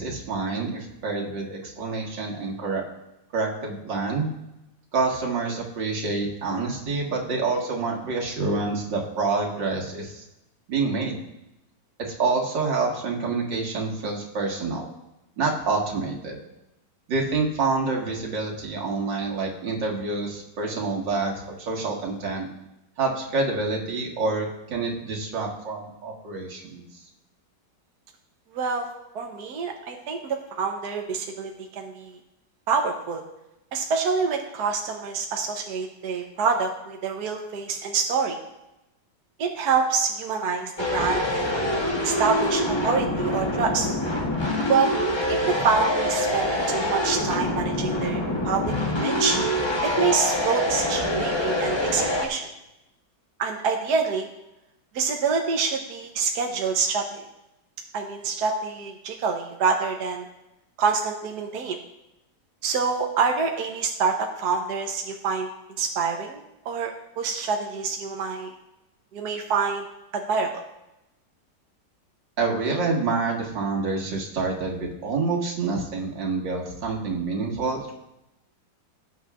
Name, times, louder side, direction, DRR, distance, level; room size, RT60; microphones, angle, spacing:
voice 1, 0.0-2.8 3.3-4.3 4.9-10.2 10.7-11.2 12.0-14.9 15.4-16.4 17.1-22.5 23.0-26.8 72.4-77.9, right 3 dB, 80° right, -1 dB, 2.5 m, -27 dB
voice 2, 28.5-28.9 29.1-32.1 32.7-33.2 33.7-38.4 39.4-41.5 42.0-43.9 44.7-44.9 45.3-49.4 49.8-52.4 53.4-54.3 54.9-57.2 57.9-60.2 60.8-61.8 62.6-65.5 65.8-68.5 69.1-69.8 70.1-70.5, right 5 dB, 65° right, 2 dB, 1.4 m, -26 dB
sound 1, 40.8-52.3, left 1 dB, 20° left, 0.9 m, -25 dB
18.0 x 7.9 x 2.5 m, 0.91 s
omnidirectional pair, 2.0 m